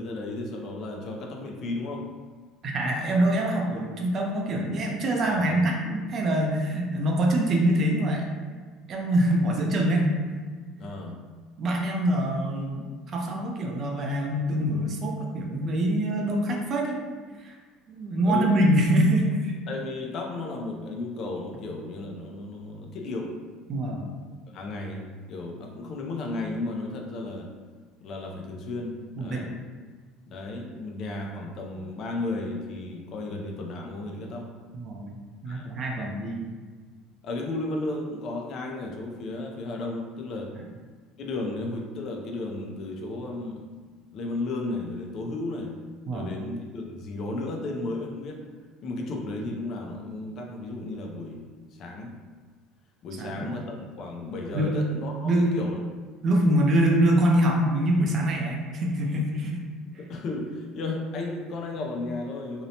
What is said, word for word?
giờ đấy thì sau đó là cho cắt tóc miễn phí đúng không? À em đâu, em học ở trung tâm nó kiểu như em chưa ra mà em cắt, hay là nó có chương trình như thế nhưng mà em bỏ giữa chừng ấy. Ờ. Bạn em giờ học xong có kiểu giờ về tự mở shop các kiểu đấy, đông khách phết ấy. Ngon hơn Ừ, mình. tại vì tóc nó là một cái nhu cầu nó kiểu như là nó, nó, nó, nó thiết yếu Vâng. hàng ngày, kiểu à, cũng không đến mức hàng ngày nhưng mà nói thật ra là là là phải thường xuyên Ổn đấy. định. Đấy, một nhà khoảng tầm ba người thì coi gần như tuần nào cũng có người đi cắt tóc. Đúng rồi. À, có hai vòng đi. Ở cái khu Lê Văn Lương cũng có nhà anh ở chỗ phía phía Hà Đông, tức là Đấy. cái đường đấy, tức là cái đường từ chỗ um, Lê Văn Lương này rồi đến Tố Hữu này rồi Vâng. đến cái đường gì đó nữa tên mới mình không biết, nhưng mà cái trục đấy thì lúc nào nó cũng tắc, ví dụ như là buổi sáng buổi sáng là Sáng. tầm khoảng bảy giờ, tức nó nó Đưa, cứ kiểu lúc mà đưa đưa con đi học như buổi sáng này này. nhưng anh con anh ngồi ở nhà thôi.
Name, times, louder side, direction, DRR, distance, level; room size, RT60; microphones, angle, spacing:
voice 1, 0.0-2.1 5.2-5.6 10.8-11.2 18.3-18.5 19.7-23.4 24.5-27.5 28.0-29.6 30.3-34.5 35.5-35.7 37.2-40.6 41.2-43.7 44.1-45.8 46.1-48.4 48.8-51.5 51.8-52.2 53.0-55.8 59.1-59.5 59.9-62.6, left 2 dB, 45° left, 1 dB, 0.4 m, -34 dB
voice 2, 2.6-8.3 8.9-10.5 11.6-17.0 17.4-17.6 17.9-19.5 23.7-24.1 29.2-29.5 34.7-36.5 40.6-40.7 46.1-46.3 53.2-53.4 54.5-54.8 55.2-55.7 56.2-59.7, right 1 dB, 35° right, 1 dB, 0.4 m, -25 dB
2.7 x 2.0 x 2.7 m, 1.4 s
cardioid pair, 150°, 0 cm